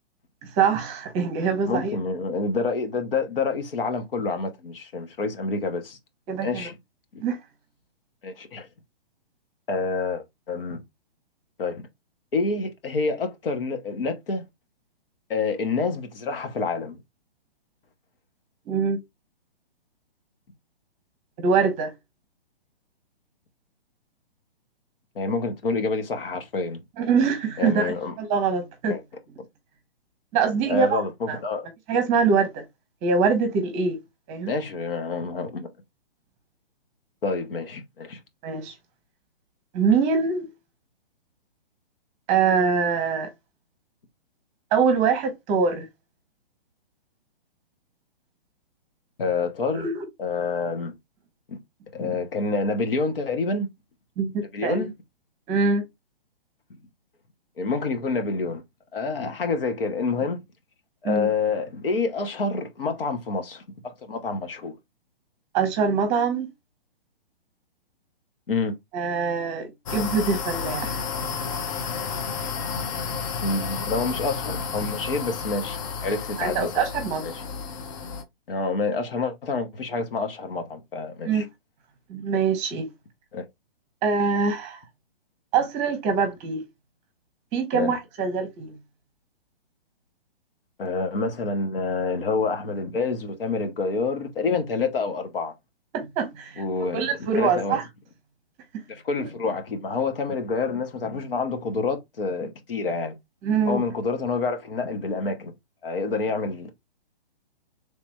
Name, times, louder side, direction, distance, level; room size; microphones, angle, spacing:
voice 1, 0.4-1.9 6.3-6.6 7.2-7.4 18.7-19.0 21.4-21.9 27.0-29.0 30.3-31.0 31.3-31.4 31.9-32.6 33.0-34.0 34.3-34.5 38.4-38.7 39.7-40.5 42.3-43.3 44.7-45.9 49.7-50.0 54.2-54.8 55.5-55.8 61.0-61.3 65.5-66.5 68.9-71.0 76.4-77.2 81.3-81.4 82.1-82.9 84.0-84.8 85.5-86.6 87.5-88.8 95.9-96.6 96.9-97.8 98.7-98.8 99.2-99.3 103.4-103.8, right 5 dB, 25° right, 0.9 m, -24 dB
voice 2, 1.7-6.0 6.4-6.7 7.1-7.2 8.2-8.7 9.7-10.8 11.6-11.9 12.3-14.4 15.3-17.0 25.1-26.8 27.6-28.1 28.9-29.0 30.6-31.7 34.5-35.7 37.2-38.2 49.2-49.9 50.2-50.9 51.5-51.6 51.9-53.7 54.5-54.9 57.6-58.6 58.9-60.4 61.0-64.7 68.5-68.8 73.4-76.9 77.2-77.4 78.5-81.4 83.3-83.4 87.7-88.0 90.8-95.5 96.6-97.1 97.3-97.8 98.9-103.1 103.6-105.5 105.8-106.7, left 4 dB, 70° left, 1.2 m, -27 dB
sound 1, 69.8-78.2, left 5 dB, 35° left, 0.6 m, -31 dB
3.5 x 2.9 x 3.2 m
hypercardioid pair, 135°, 30 cm